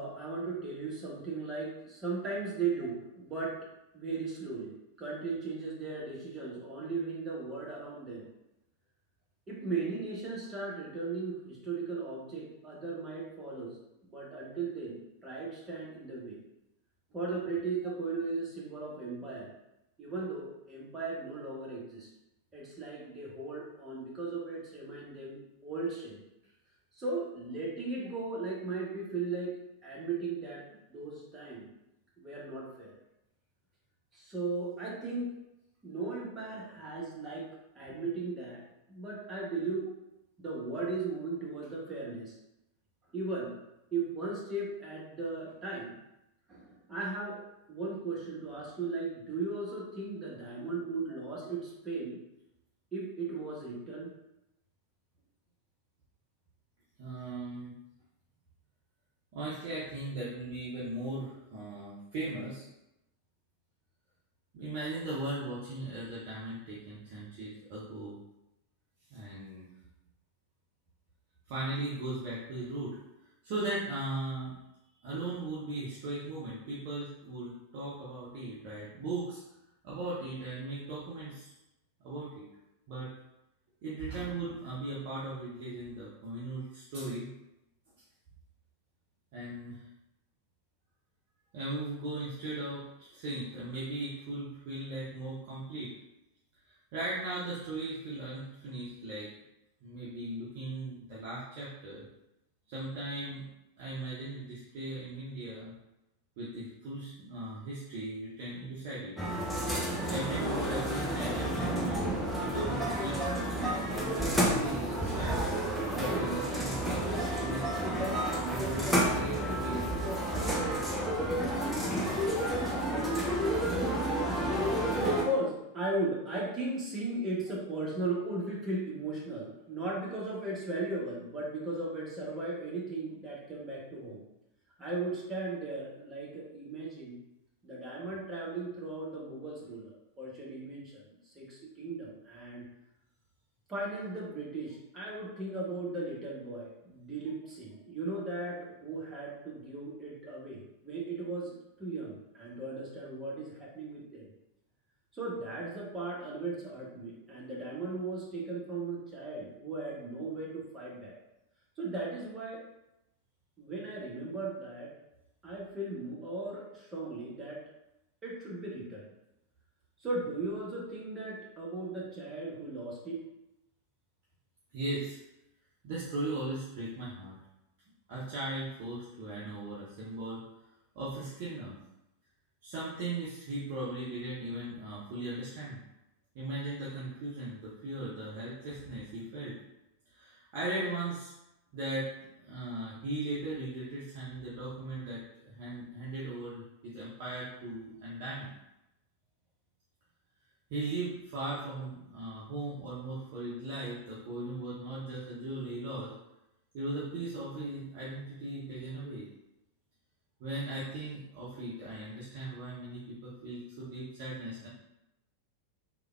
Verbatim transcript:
I want to tell you something like sometimes they do, but very slowly. Country changes their decisions only when the world around them. If many nations start returning historical objects, other might follow. But until then, pride stand in the way. For the British, the coin is a symbol of empire. Even though empire no longer exists, it's like they hold on because of its remind them old strength. So letting it go like might be feel like admitting that those times were not fair. So I think no empire has like admitting that, but I believe the world is moving towards the fairness. Even if one step at the time. I have one question to ask you like do you also think the diamond would lose its fame if it was returned? Um, Honestly, I think that will be even more uh, famous. Imagine the world watching as the diamond taken centuries ago and finally goes back to its root. So that uh, alone would be historic moment. People would talk about it, write books about it, and make documents about it. But it return would uh, be a part of it in the communal story, and I would go instead of saying uh, maybe it will feel like more complete. Right now, the stories feel unfinished, like maybe looking the last chapter. Sometime I imagine the display in India with its full uh, history written beside it. Every book has been read, it would feel very sad that the system fails to respect Of course, I would. I think seeing it's a personal would be feel emotional, not because of its valuable, but because of it survive anything that came back to home. I would stand there like imagine the diamond traveling throughout the Mughals ruler, Persian invention, Sixth Kingdom, and finally the British. I would think about the little boy, Dilip Singh. You know that who had to give it away when it was too young and to understand what is happening with them. So that's the part always hurt me. And the diamond was taken from a child who had no way to fight back. So that is why when I remember that, I feel more strongly that it should be returned. So do you also think that about the child who lost it? Yes, this story always breaks my heart. A child forced to hand over a symbol of his kingdom. Something is he probably didn't even uh, fully understand. Imagine the confusion, the fear, the helplessness he felt. I read once that uh, he later regretted signing the document that hand, handed over his empire to and diamond. He lived far from uh, home almost for his life. The coin was not just a jewel he lost, it was a piece of his identity taken away. When I think of it, I understand why many people feel so deep sadness and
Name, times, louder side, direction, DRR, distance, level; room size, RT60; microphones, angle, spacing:
voice 1, 0.0-3.6 3.9-8.2 9.5-13.8 14.0-16.4 17.1-19.5 20.0-22.1 22.5-26.2 26.9-29.6 29.8-31.7 32.2-32.9 34.1-35.3 35.8-37.5 37.7-39.9 40.4-42.4 43.1-43.6 43.9-46.0 46.5-47.4 47.7-52.2 52.9-54.1 124.1-124.2 125.0-134.2 134.8-137.2 137.6-142.7 143.7-154.3 155.1-161.1 161.8-162.6 163.6-164.9 165.4-167.6 168.2-169.1 170.0-173.2, right 3 dB, 20° right, -4 dB, 0.9 m, -37 dB
voice 2, 57.0-57.8 59.3-62.6 64.5-68.2 69.1-69.7 71.5-73.0 73.4-74.6 75.0-79.4 79.8-81.5 82.0-82.5 82.9-83.1 83.8-87.3 89.3-89.9 91.5-96.0 96.7-99.3 99.8-102.0 102.7-103.5 103.8-105.7 106.4-109.2 110.1-112.1 112.4-115.5 116.0-119.8 120.2-120.8 174.7-175.2 175.8-177.4 178.1-180.5 180.9-181.8 182.6-185.8 186.3-189.6 190.1-191.3 191.7-198.5 200.7-206.2 206.7-209.3 210.4-214.7, right 2 dB, 45° right, -7 dB, 0.6 m, -38 dB
sound 1, 109.2-125.2, right 1 dB, ahead, 0.6 m, -30 dB
3.2 x 2.2 x 2.3 m, 0.90 s
figure-of-eight pair, 90°, 0 cm